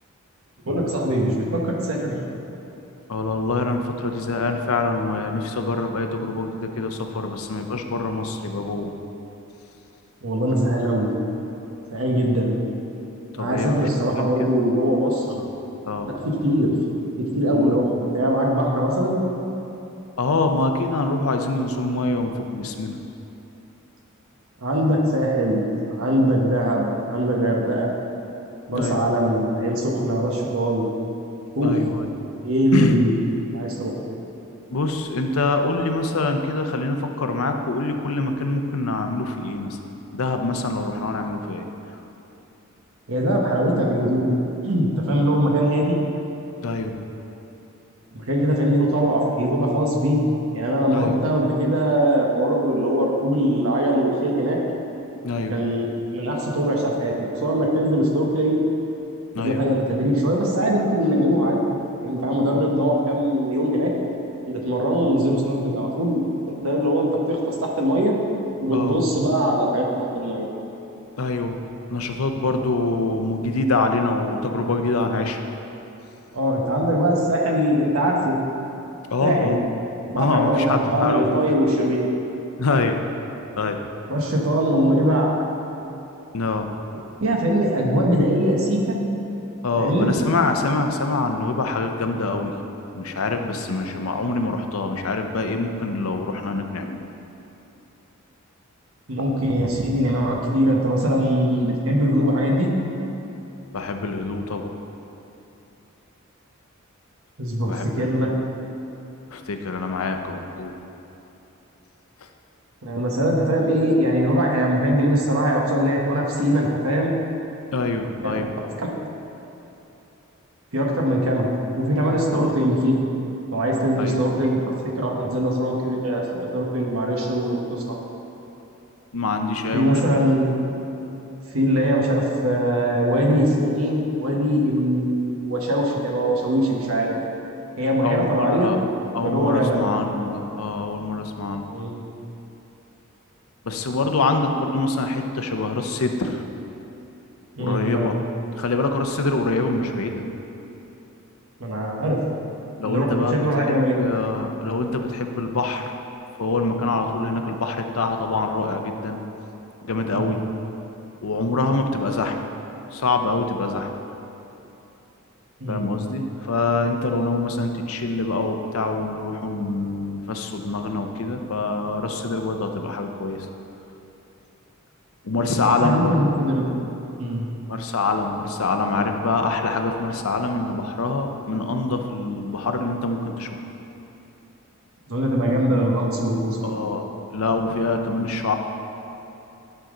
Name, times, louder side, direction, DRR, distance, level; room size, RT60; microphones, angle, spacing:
voice 1, 0.6-2.2 10.2-11.1 11.9-12.5 13.4-15.2 16.1-16.7 17.3-19.2 24.6-27.9 28.7-30.9 31.6-31.7 32.4-33.2 33.5-33.9 43.1-44.3 44.6-45.9 48.1-50.2 50.5-54.6 55.5-58.6 59.4-61.7 62.0-63.9 64.5-66.2 66.5-68.2 68.6-70.5 76.3-78.4 79.2-79.6 80.0-82.1 84.1-85.4 87.2-89.0 89.8-90.1 99.1-102.7 107.4-108.3 112.8-117.2 118.2-118.3 118.8-118.9 120.7-121.5 121.8-122.9 123.5-124.6 124.9-127.9 129.7-130.8 131.5-137.1 137.8-138.7 139.1-139.8 141.7-142.0 147.6-148.1 151.6-152.2 152.8-154.0 160.1-160.4 165.6-165.8 175.6-176.9 177.2-177.5 185.1-186.8, equal, 80° right, -1 dB, 1.2 m, -21 dB
voice 2, 3.1-8.9 13.4-13.9 14.2-14.5 15.3-15.5 15.9-16.1 17.5-17.8 20.2-23.0 28.7-29.0 31.6-32.1 32.7-33.0 34.7-39.8 40.1-41.7 46.6-47.0 50.9-51.2 55.2-55.6 59.3-59.6 68.7-69.0 71.2-71.6 71.9-75.4 79.1-79.7 80.2-81.4 82.6-83.0 83.6-83.8 86.3-86.7 89.6-92.5 92.9-97.0 103.7-104.7 107.6-108.4 109.3-110.7 117.7-118.5 122.3-122.6 124.0-124.2 129.1-130.0 138.0-138.8 139.1-141.7 143.6-146.4 147.6-148.2 148.6-150.2 152.8-155.9 156.4-159.2 159.8-160.4 161.2-162.4 162.9-163.9 165.7-173.5 175.2-176.2 177.7-183.6 186.6-187.0 187.3-188.6, left 3 dB, 85° left, 5 dB, 0.6 m, -25 dB
10.5 x 5.7 x 3.8 m, 3.0 s
head